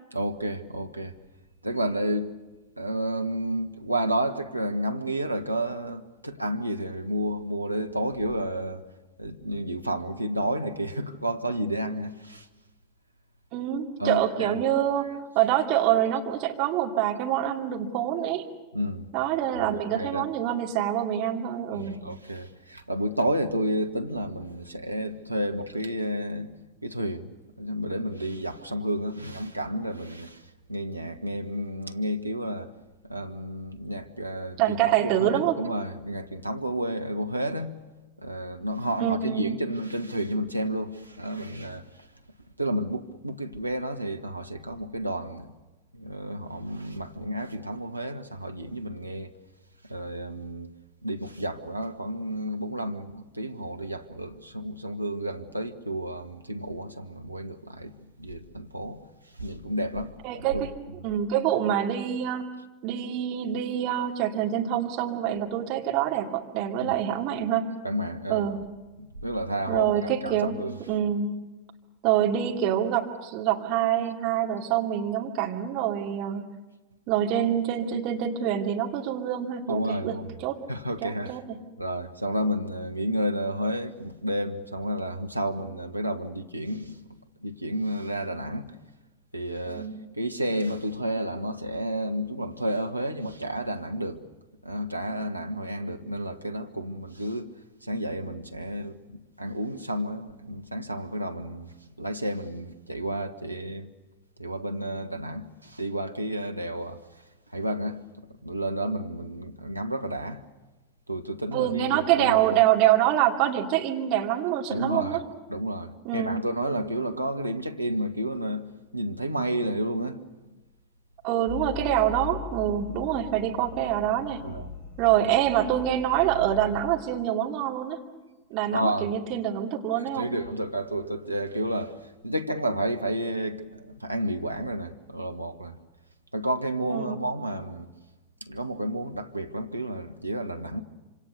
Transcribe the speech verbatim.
Ok, ok. Tức là đây ờ, qua đó chắc là ngắm nghía rồi có thích ăn gì thì mua mua để tối kiểu là như dự phòng khi đói này kia có có gì để ăn ha. Ừ, chợ Ok. kiểu như ở đó chợ rồi nó cũng sẽ có một vài cái món ăn đường phố nữa ấy. Ừ. Đó nên là mình có thấy món gì Ok. ngon thì xào qua mình ăn thôi. Ừ. Ừ, ok. Và buổi tối thì tôi tính là mình sẽ thuê một cái ờ, cái thuyền để mình đi dọc sông Hương á, mình ngắm cảnh rồi mình nghe nhạc, nghe nghe kiểu là ờm, nhạc ờ, Đàn truyền ca thống tài của tử đúng không? đúng rồi, nhạc truyền thống của quê của Huế đó. Ờ, nó họ họ sẽ diễn Ừ. trên trên thuyền cho mình xem luôn. Đó, mình, ờ, tức là mình book book cái vé đó thì họ sẽ có một cái đoàn ờ, họ mặc quần áo truyền thống của Huế đó, sau họ diễn cho mình nghe rồi ừm, đi một vòng đó khoảng bốn lăm tiếng đồng hồ để dọc sông sông Hương gần tới chùa Thiên Mụ xong rồi quay ngược lại về thành phố, nhìn cũng đẹp lắm. cái cái Tôi cái ừ, cái vụ mà đi ờ, đi đi uh, chèo thuyền trên thông sông vậy là tôi thấy cái đó đẹp á, đẹp với lại hãng mạng ha. lãng mạn ờ, Ừ. rất là tha hồ Rồi ngắm cái cảnh sông kiểu Hương. ừ. Rồi đi kiểu dọc dọc hai hai bờ sông mình ngắm cảnh rồi ờ, rồi trên trên trên trên trên thuyền thì nó cứ du dương ha. Đúng Ok rồi. được, chốt Ok. chốt chốt này. Rồi sau đó mình ờ, nghỉ ngơi ở Huế một đêm xong rồi là hôm sau mình ờ, bắt đầu mình di chuyển di chuyển ra Đà Nẵng. Thì ờ, cái xe mà tôi thuê là nó sẽ tức là thuê ở Huế nhưng mà trả ở Đà Nẵng được. Ờ, trả ở Đà Nẵng Hội An được nên là cái đó cũng mình cứ sáng dậy mình sẽ ăn uống xong á, sáng xong rồi bắt đầu mình lái xe mình chạy qua chạy chạy qua bên ờ, Đà Nẵng, đi qua cái ờ, đèo ờ, Hải Vân á, lên đó mình mình ngắm rất là đã. Tôi tôi tính là Ừ, nghe nói đi cái đèo ờ, đèo đèo đó là có điểm check in đẹp lắm luôn, xịn đúng lắm luôn rồi, á. đúng rồi, Ừ. nghe bạn tôi nói là kiểu là có cái điểm check in mà kiểu là nhìn thấy mây này luôn á. Ừ đúng rồi, cái đèo đó. Ừ đúng rồi, phải đi qua cái đèo đó này. Ừ. Rồi em mà tôi nghe nói là ở Đà Nẵng là siêu nhiều món ngon luôn á. Đà Nẵng là kiểu Ngon. như thiên đường ẩm thực luôn đấy Thấy không? được ẩm thực cả tôi tôi ờ, kiểu là chắc chắn là phải phải phải ăn mì Quảng rồi nè, là một là phải có cái món Ừ. món mà có một cái món đặc biệt lắm kiểu là chỉ là Đà Nẵng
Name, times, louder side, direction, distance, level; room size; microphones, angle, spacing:
voice 1, 0.1-1.1 1.6-2.3 2.8-8.8 9.2-12.5 14.0-14.6 18.7-19.1 19.5-20.3 21.7-26.5 26.8-27.3 27.6-32.7 33.1-37.8 38.2-41.9 42.6-45.5 45.9-49.3 49.8-50.7 51.0-59.0 59.4-60.7 66.8-66.9 67.8-68.5 69.0-70.8 79.7-80.3 80.7-81.4 81.8-87.0 87.4-88.7 89.3-89.9 90.2-94.2 94.6-97.5 97.8-103.9 104.4-107.0 107.5-108.0 108.3-110.4 111.1-112.6 114.7-115.2 115.5-120.2 124.4-124.7 125.2-125.3 128.7-129.1 130.1-132.0 132.2-135.8 136.3-137.9 138.4-140.8, right 1 dB, 85° right, 1.3 m, -31 dB
voice 2, 13.5-15.1 15.3-18.5 19.1-22.0 34.6-35.6 39.0-39.6 60.2-60.7 61.0-62.5 62.8-67.7 68.3-68.6 69.7-70.6 70.9-71.3 72.0-76.5 77.1-80.6 81.0-81.6 89.7-90.0 111.5-115.2 116.0-116.3 121.2-124.4 125.0-128.0 128.5-130.3 136.9-137.2, right 11 dB, 40° right, 2.4 m, -26 dB
sound 1, 121.5-126.9, left 5 dB, 15° left, 3.5 m, -40 dB
26.0 x 26.0 x 6.8 m
figure-of-eight pair, 90°, 0 cm